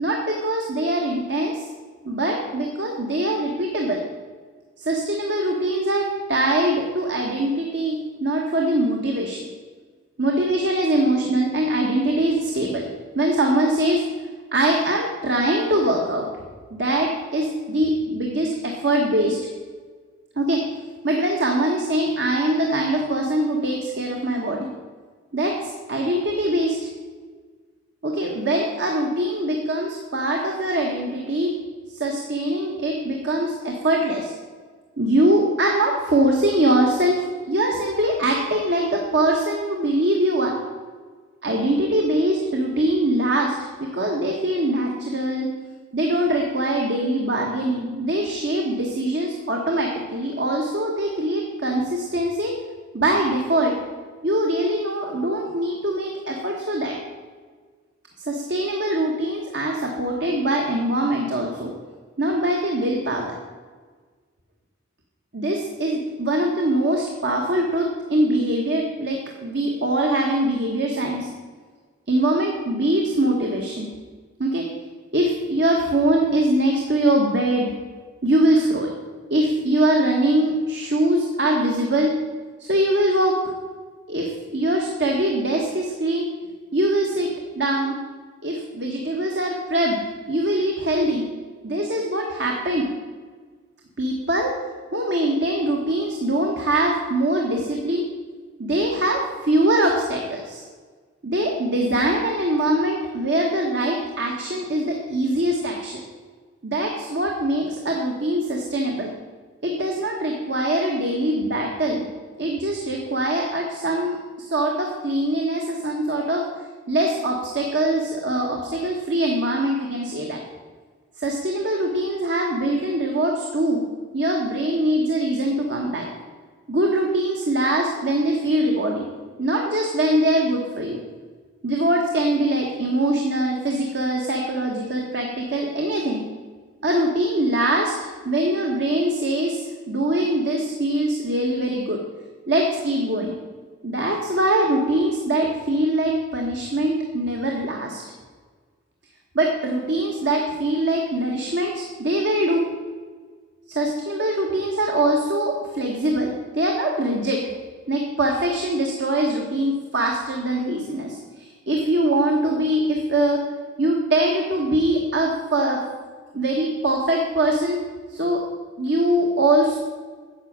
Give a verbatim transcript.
not because they are intense, but because they are repeatable. Sustainable routines are tied to identity, not for the motivation. Motivation is emotional and identity is stable. When someone says, I am trying to work out, that is the biggest effort based. Okay, but when someone is saying, I am the kind of person who takes care of my body, that's identity based. Okay, when a routine becomes part of your identity, sustaining it becomes effortless. You are not forcing yourself, you are simply acting like the person you believe you are. Identity based routine lasts because they feel natural, they don't require daily bargaining, they shape decisions automatically, also they create consistency by default. You really know, don't need to make efforts for that. Sustainable routines are supported by environments also, not by the willpower. This is one of the most powerful truths in behavior, like we all have in behavior science. Environment beats motivation. Okay, if your phone is next to your bed, you will scroll. If your running shoes are visible, so you will walk. If your study desk is clean, you will sit down. If vegetables are prepped, you will eat healthy. This is what happened. People who maintain routines don't have more discipline, they have fewer obstacles. They design an environment where the right action is the easiest action. That's what makes a routine sustainable. It does not require a daily battle. It just requires some sort of cleanliness or some sort of less obstacles, uh, obstacle-free environment, we can say that. Sustainable routines have built-in rewards too. Your brain needs a reason to come back. Good routines last when they feel rewarding, not just when they are good for you. Rewards can be like emotional, physical, psychological, practical, anything. A routine lasts when your brain says, doing this feels really very good. Let's keep going. That's why routines that feel like punishment never last. But routines that feel like nourishments, they will do. Sustainable routines are also flexible. They are not rigid. Like perfection destroys routine faster than laziness. If you want to be, if uh, you tend to be a uh, very perfect person, so you also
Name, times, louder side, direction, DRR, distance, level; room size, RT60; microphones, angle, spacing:
voice 1, 0.0-1.7 2.0-4.0 4.8-9.5 10.2-12.8 13.1-14.0 14.5-16.3 16.7-19.4 20.4-20.6 21.0-24.7 25.3-26.9 28.0-31.5 31.9-34.3 35.0-37.2 37.5-40.6 41.4-45.5 45.9-52.5 52.9-53.7 54.2-56.9 58.3-61.7 62.2-63.3 65.3-71.3 72.1-73.9 74.4-74.7 75.1-77.7 78.2-78.9 79.3-82.1 82.6-83.4 84.1-86.3 86.7-87.9 88.4-91.3 91.6-92.9 94.0-94.6 94.9-98.1 98.6-100.6 101.2-106.0 106.6-109.1 109.6-112.0 112.4-114.2 114.5-116.5 116.9-120.4 121.2-123.8 124.1-126.1 126.7-129.0 129.4-131.0 131.6-136.2 136.8-142.0 142.5-143.3 143.8-148.0 149.3-152.7 153.7-157.4 157.9-163.4 163.8-165.9 166.3-167.8 168.1-168.4 168.8-169.8, right 1 dB, 60° right, 0 dB, 1.3 m, -22 dB
10.0 x 7.1 x 7.4 m, 1.5 s
head